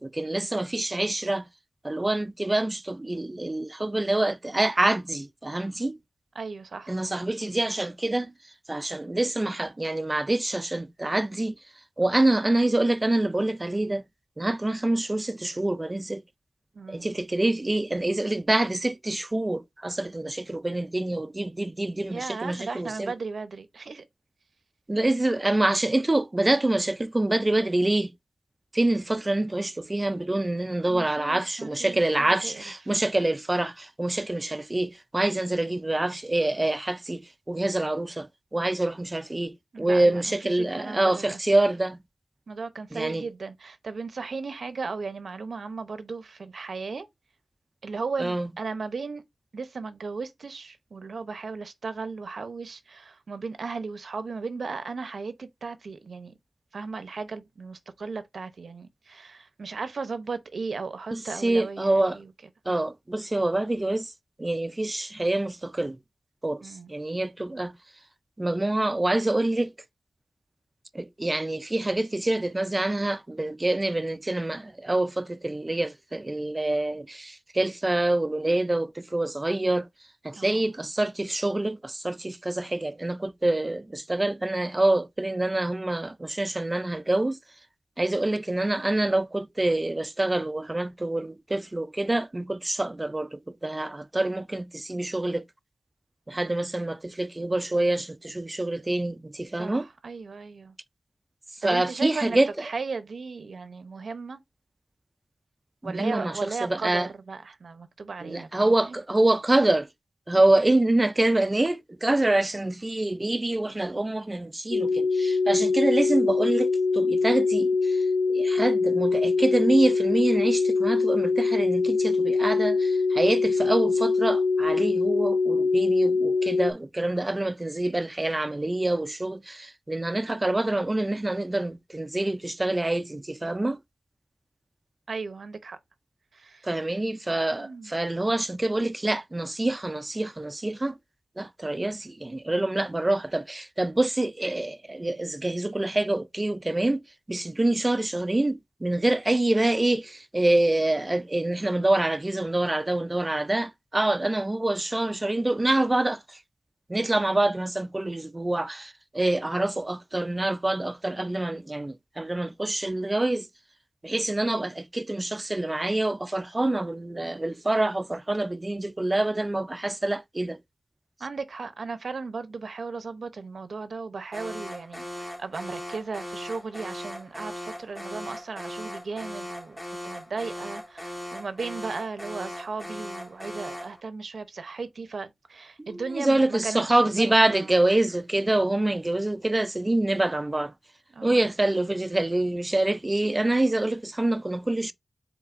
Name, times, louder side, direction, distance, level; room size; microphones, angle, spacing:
voice 1, 0.0-1.4 1.8-6.0 6.9-8.3 8.7-11.5 12.0-14.0 14.4-16.2 16.9-23.1 24.9-28.1 28.7-42.0 42.9-43.2 48.2-48.5 61.1-62.2 62.7-64.1 64.4-66.0 66.4-67.7 68.4-69.7 70.9-79.9 80.2-87.4 88.0-95.4 96.3-99.9 101.6-102.5 105.8-107.1 108.2-109.9 110.3-133.8 136.6-141.0 141.4-147.0 147.3-156.4 156.9-163.5 164.0-170.6 185.8-190.7 191.2-194.9, right 2 dB, 25° right, 0.3 m, -26 dB
voice 2, 6.4-7.0 16.7-17.1 22.1-24.0 30.9-32.6 39.7-41.4 42.5-47.1 47.8-49.2 49.5-56.3 56.7-62.3 66.6-66.9 80.4-80.6 99.6-100.7 101.6-104.4 105.8-108.7 110.4-110.5 135.1-135.8 136.3-136.7 137.6-137.9 171.2-179.8 180.0-187.8 191.1-191.4, right 4 dB, 75° right, 0.7 m, -36 dB
sound 1, 114.7-126.7, left 4 dB, 75° left, 0.4 m, -23 dB
Alarm, 174.3-184.0, equal, 15° left, 1.2 m, -39 dB
4.7 x 3.9 x 2.5 m
wide cardioid pair, 85°, 0 cm